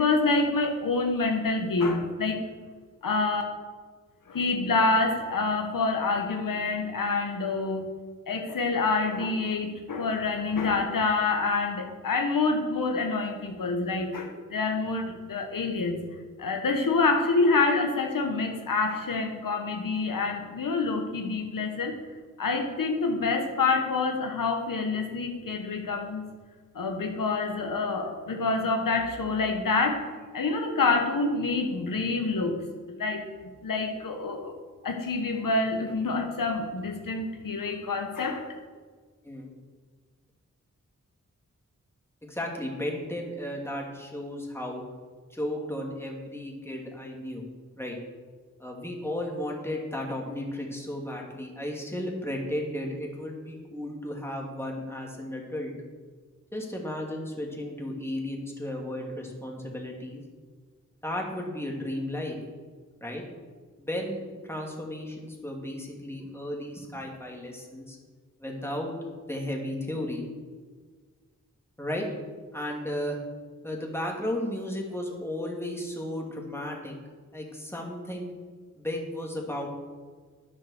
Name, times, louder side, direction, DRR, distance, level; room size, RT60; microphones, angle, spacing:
voice 1, 0.0-2.4 3.0-3.4 4.3-7.9 8.3-16.0 16.4-22.0 22.4-26.2 26.7-30.0 30.3-32.6 32.9-33.2 33.6-34.6 34.8-38.5, left 3 dB, 85° left, 3 dB, 1.2 m, -27 dB
voice 2, 42.2-44.8 45.3-47.5 47.8-48.0 48.6-55.7 56.5-60.2 61.0-62.4 63.0-63.2 63.8-68.0 68.4-68.9 69.2-70.2 71.8-72.1 72.5-73.2 73.6-77.0 77.3-78.3 78.7-79.7, left 1 dB, 10° left, -1 dB, 2.6 m, -34 dB
10.5 x 6.5 x 6.5 m, 1.5 s
cardioid pair, 50°, 32 cm